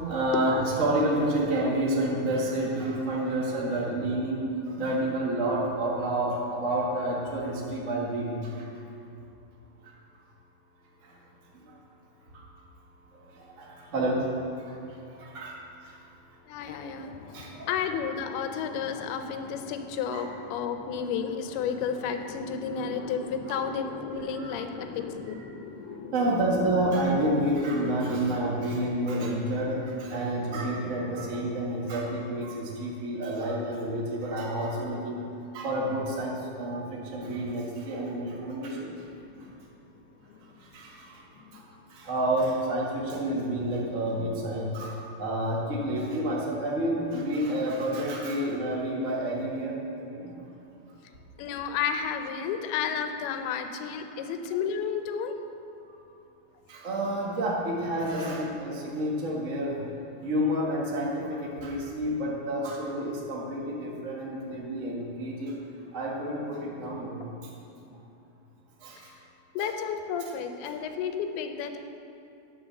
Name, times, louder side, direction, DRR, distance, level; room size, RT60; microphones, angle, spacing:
voice 1, 0.1-8.6 12.3-12.4 13.6-14.2 14.7-14.8 15.1-15.6 15.9-16.0 17.3-17.7 19.0-19.1 20.1-20.3 23.5-23.6 24.3-24.5 24.8-25.0 25.3-25.4 26.1-35.2 35.5-38.9 40.7-41.1 41.5-41.6 41.9-50.3 56.7-59.8 60.2-65.6 65.9-67.2 68.8-69.1 69.6-69.7, right 1 dB, 65° right, -3 dB, 0.7 m, -29 dB
voice 2, 16.5-26.2 41.5-41.6 51.4-55.3 69.6-71.8, left 6 dB, 90° left, 7 dB, 2.7 m, -32 dB
10.5 x 6.7 x 7.1 m, 2.7 s
omnidirectional pair, 4.4 m